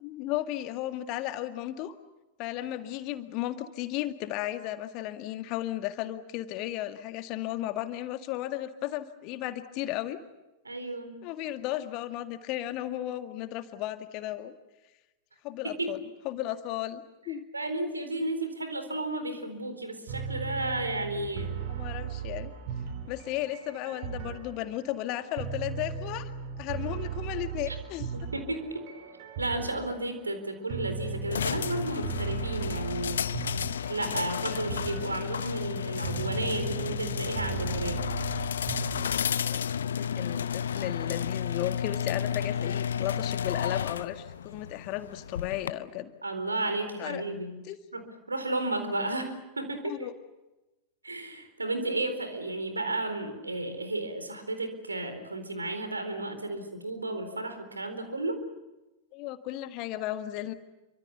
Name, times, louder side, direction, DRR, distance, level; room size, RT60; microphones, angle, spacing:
voice 1, 0.0-1.9 2.4-10.2 11.2-14.5 15.4-17.4 21.7-22.5 23.1-26.3 26.6-28.1 39.4-39.6 40.0-46.1 47.0-47.2 47.6-47.8 49.8-50.1 59.1-60.5, left 14 dB, 40° left, 9 dB, 1.9 m, -34 dB
voice 2, 10.6-11.2 15.6-15.9 17.5-21.6 27.7-27.8 28.3-28.8 29.4-33.3 33.9-38.0 46.2-47.6 47.9-50.1 51.0-58.4, right 2 dB, 80° right, 9 dB, 4.1 m, -33 dB
sound 1, 20.1-39.4, right 6 dB, 50° right, 4.1 m, -37 dB
sound 2, 31.3-45.7, left 8 dB, 65° left, 0.8 m, -32 dB
28.5 x 25.0 x 7.0 m, 1.1 s
figure-of-eight pair, 90°, 0 cm